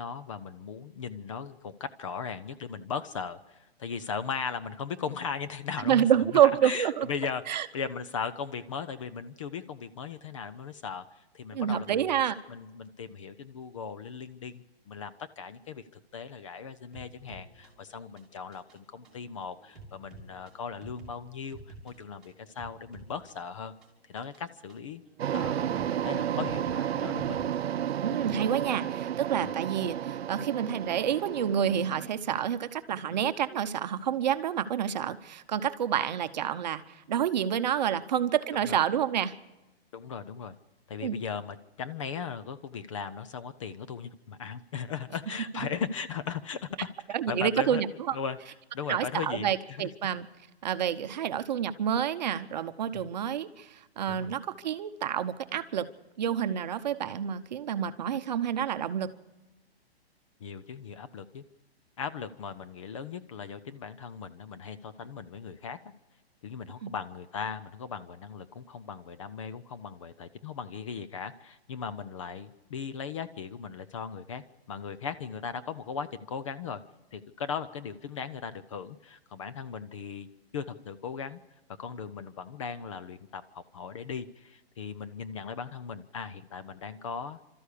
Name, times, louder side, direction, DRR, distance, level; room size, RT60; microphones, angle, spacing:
voice 1, 0.0-6.1 6.3-12.2 12.5-21.6 21.8-23.7 24.1-25.0 25.3-27.5 28.2-28.4 29.4-29.6 38.6-38.8 39.9-40.5 40.9-46.9 47.3-47.8 48.1-48.4 48.7-49.9 52.9-53.1 54.1-54.3 60.4-61.4 62.0-65.8 66.4-76.8 77.1-80.3 80.5-81.4 81.8-87.4, left 6 dB, 30° left, 12 dB, 0.6 m, -38 dB
voice 2, 5.9-7.1 7.5-7.7 11.5-12.4 28.0-36.8 37.1-39.3 41.0-41.2 45.6-45.7 47.1-48.2 48.9-50.3 50.6-55.9 56.2-59.1 66.8-66.9, right 9 dB, 45° right, 11 dB, 0.9 m, -28 dB
sound 1, 16.9-28.1, right 2 dB, ahead, 3.3 m, -52 dB
sound 2, 25.2-32.1, right 10 dB, 80° right, 0.7 m, -32 dB
27.5 x 13.0 x 8.4 m, 1.1 s
hypercardioid pair, 165°, 31 cm